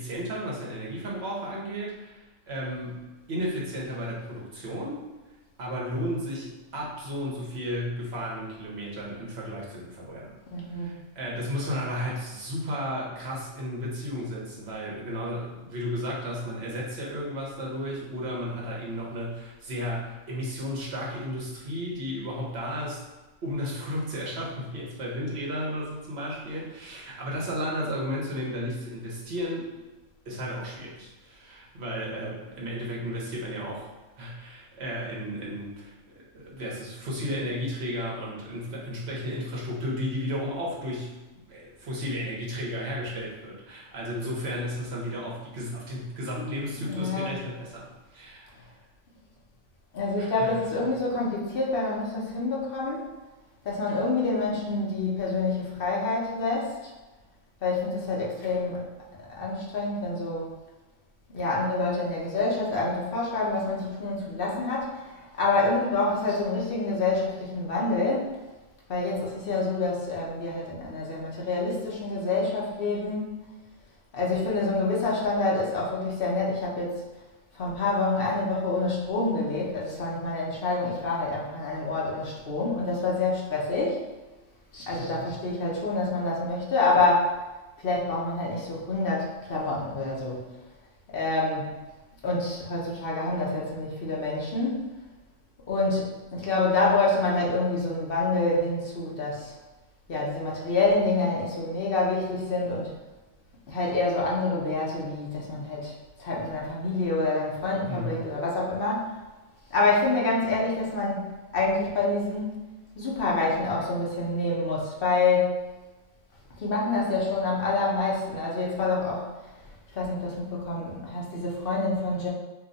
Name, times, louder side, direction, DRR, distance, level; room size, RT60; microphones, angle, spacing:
voice 1, 0.0-3.0 3.3-5.0 5.6-10.3 10.7-23.0 23.4-29.7 30.3-33.9 34.2-36.0 36.3-41.1 41.4-48.7 50.2-50.6 85.0-85.3 107.9-108.2, equal, 55° right, -4 dB, 1.0 m, -33 dB
voice 2, 10.5-10.9 46.8-47.4 49.9-53.0 53.6-56.7 57.6-58.8 59.4-60.5 61.3-65.1 65.4-68.3 68.9-73.4 74.1-77.0 77.6-84.0 84.7-87.3 87.8-90.4 91.1-91.7 92.2-94.9 95.7-96.1 96.3-99.5 100.1-102.9 103.7-105.9 106.2-109.1 109.7-111.2 111.5-112.6 112.9-115.5 116.6-119.3 119.9-122.3, left 3 dB, 50° left, -4 dB, 0.8 m, -27 dB
2.8 x 2.2 x 3.8 m, 1.1 s
omnidirectional pair, 1.4 m